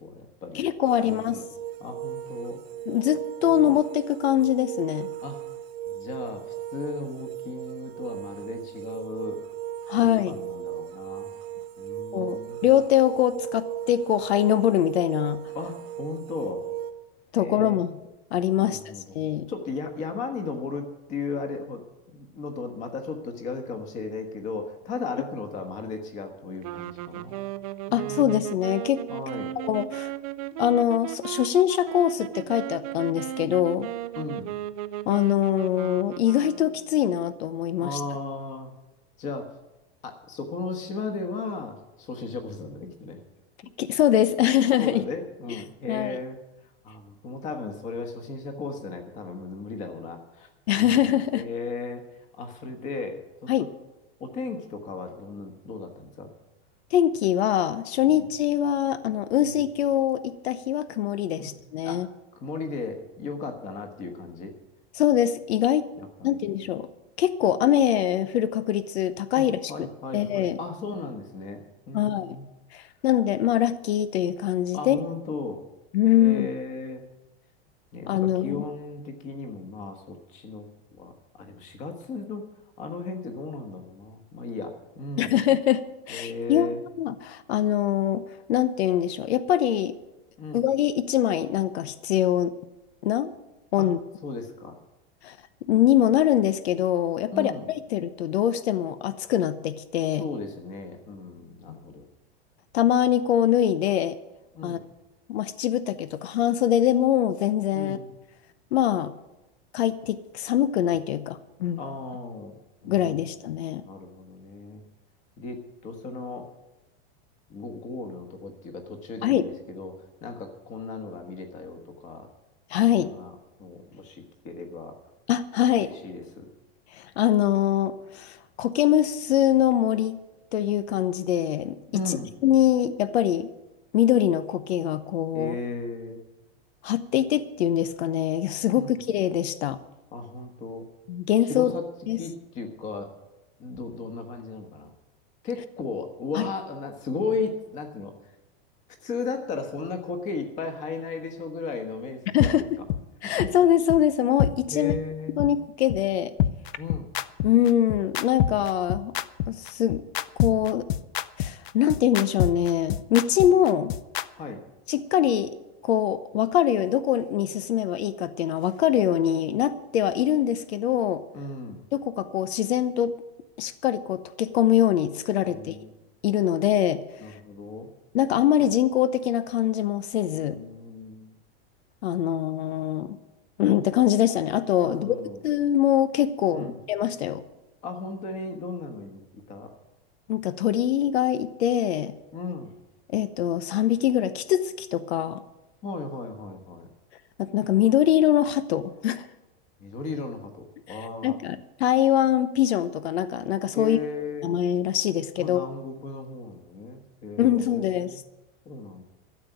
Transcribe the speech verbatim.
やっぱり結構あります。あ、本当。ずっと登っていく感じですね。あ、じゃあ普通のウォーキングとはまるで違う。はい。なんだろうな。こう両手をこう使ってこう這い登るみたいなあ、本当。ところもありましたし、ちょっとや山に登るっていうあれのとまたちょっと違うかもしれないけど、ただ歩くのとはまるで違うという感じかな。あ、そうですね。結はい。構あのそ初心者コースって書いてあったんですけど、うん。あの意外ときついなと思いました。ああ、じゃあ、あ、そこの島では初心者コースなんだね、きっとね。きそうです。そうだね。うん。へはい。え。あ、僕も多分それは初心者コースじゃないと多分無理だろうな。うん。へえ。あ、それで、そうはい。すると、お天気とかはどんどうだったんですか？天気は、初うん。日は、あの、雲水峡行った日は曇りでしたね。あ、曇りで良かったなっていう感じそうです。意外、やっぱり。なんて言うんでしょう。結構雨降る確率高いあ、らしくっはいはいはい。て、あ、そうなんですね。うはい。ん。なので、まあ、ラッキーという感じあ、で、本当。うへん。え。ね、だから気あの、温的にもまあそっちのは、あ、でもしがつのあの辺ってどうなんだろうな。まあいいや。うん。へいや、え。あの、なんて言うんでしょう。やっぱり、上うん。着一枚なんか必要な温あ、度そうですか。にもなるんですけど、やっぱり歩うん。いてるとどうしても暑くなってきて、そうですね。うん。なるほど。たまにこう脱いで、あ、うん。まあ、七分丈とか半袖でも全然、うん。まあ、快適、寒くないというか、うあん、あ、ぐらいでしたね。なるほどね。で、えっと、その、ゴ、ゴールのとこっていうか途中でもいいんではい。すけど、なんかこんなのが見れたよとか、はい。そんなのもし聞ければあ、は嬉しいい。です。あのー、苔むすの森という感じで、一うん。面にやっぱり緑の苔がへこう、え。張っていてっていうんですかね、すごくうん。綺麗でした。あ、本当。幻想弘前的です。っていうか、ど、どんな感じなのかな。結構、うはい。わー、な、すごい、なんていうの、普通だったらそんな苔いっぱい生えないでしょぐらいの面積なんですか？そうです、そうです。もうへ一面本当にえ。苔で、うん。うん、なんか、す、こう、なんて言うんでしょうね。道もはい。しっかりこう分かるように、どこに進めばいいかっていうのは分かるようになってはいるんですけど、うん。どこかこう自然としっかりこう溶け込むように作られてうん。いるので、なるほど。なんかあんまり人工的な感じもせうず、ん。あのーうんって感じでしたね。あと、なる動ほど。物も結構見うん。れましたよ。あ、本当にどんなのいた？なんか鳥がいて、うん。えっと、さんびきぐらい、キツツキとか、はいはいはいはい。あとなんか緑色の鳩、緑色の鳩。なんかあ台湾ピジョンとか、なんか、なんかあ。へそういう名え。前らしいですけあ、ど、南国の方のね。へうん、そうでえ。す。そうなんだ。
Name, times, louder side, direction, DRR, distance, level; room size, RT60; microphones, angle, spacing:
voice 1, 0.0-0.6 1.0-1.4 1.8-2.6 3.4-3.6 5.2-5.4 5.9-9.4 9.9-11.3 11.8-12.6 15.5-16.7 17.4-17.8 18.5-27.5 27.9-28.4 29.1-29.5 34.1-34.5 37.8-38.7 39.2-39.5 40.0-43.2 44.8-46.4 46.8-50.5 50.7-51.0 51.3-52.0 52.4-53.7 54.2-56.3 58.1-58.3 59.4-59.5 61.4-61.5 61.8-62.1 62.4-64.5 66.0-66.4 69.3-72.5 74.7-75.6 76.2-77.1 77.9-81.1 81.4-82.5 82.8-85.4 86.1-86.8 90.4-90.7 93.8-93.9 94.2-94.8 97.3-97.7 100.1-102.1 104.5-104.8 107.7-108.1 111.8-113.3 113.8-114.8 115.4-116.5 117.5-122.3 122.9-123.3 123.6-124.9 125.7-126.5 131.9-132.3 135.3-136.3 138.7-139.0 140.1-140.9 141.5-141.8 142.2-143.1 143.6-144.9 145.4-148.1 149.0-152.9 153.2-153.5 154.7-155.6 156.8-157.1 164.4-164.6 171.3-171.8 175.5-175.9 177.2-177.9 180.3-181.4 184.8-185.4 186.5-186.8 187.8-189.7 192.3-192.7 195.8-196.9 199.8-201.4 203.7-204.6 205.3-208.2 208.6-209.0, left 4 dB, 25° left, 6 dB, 1.4 m, -36 dB
voice 2, 0.5-1.4 2.9-5.1 9.9-10.4 12.1-15.4 17.3-18.0 18.3-18.8 19.1-19.5 27.9-29.0 29.6-30.1 30.6-33.9 35.1-38.0 43.8-45.0 45.9-46.2 50.7-51.4 53.5-53.7 56.9-62.1 65.0-65.9 66.2-66.9 67.2-69.6 70.1-70.6 71.9-72.3 72.7-75.0 75.9-76.5 78.1-78.6 85.2-86.7 87.0-88.2 88.5-89.9 90.5-92.6 93.0-93.3 93.7-94.0 95.2-95.4 95.7-97.5 97.9-100.2 101.7-101.8 102.7-104.2 104.6-104.8 105.3-108.0 108.7-109.1 109.7-111.8 112.9-113.8 119.2-119.5 122.7-123.1 125.3-125.9 127.0-130.2 130.5-131.8 132.1-132.2 132.4-133.5 133.9-135.6 136.8-139.8 141.1-141.7 142.1-142.2 146.3-146.5 152.3-152.8 153.2-154.9 155.4-156.3 157.4-159.1 159.5-160.0 160.4-160.8 161.4-163.9 164.9-165.6 165.8-171.2 171.9-173.1 173.6-175.7 176.2-177.0 178.1-180.5 182.0-183.2 183.6-185.1 185.4-187.4 190.3-192.1 193.1-195.4 197.4-199.3 200.9-204.0 204.4-205.7 207.4-208.2, left 11 dB, 80° left, 14 dB, 0.8 m, -23 dB
sound 1, 0.9-16.9, right 11 dB, 75° right, 1.0 m, -37 dB
sound 2, 26.6-37.0, right 14 dB, 35° right, 0.4 m, -36 dB
sound 3, 152.4-152.5 152.9-153.0 153.4-153.5 153.9-154.0 154.4-154.5 154.9-155.0 155.4-155.5 155.9-156.0 156.4-164.3, left 12 dB, 50° left, 0.5 m, -25 dB
13.0 x 7.3 x 9.1 m, 0.99 s
supercardioid pair, 170°, 32 cm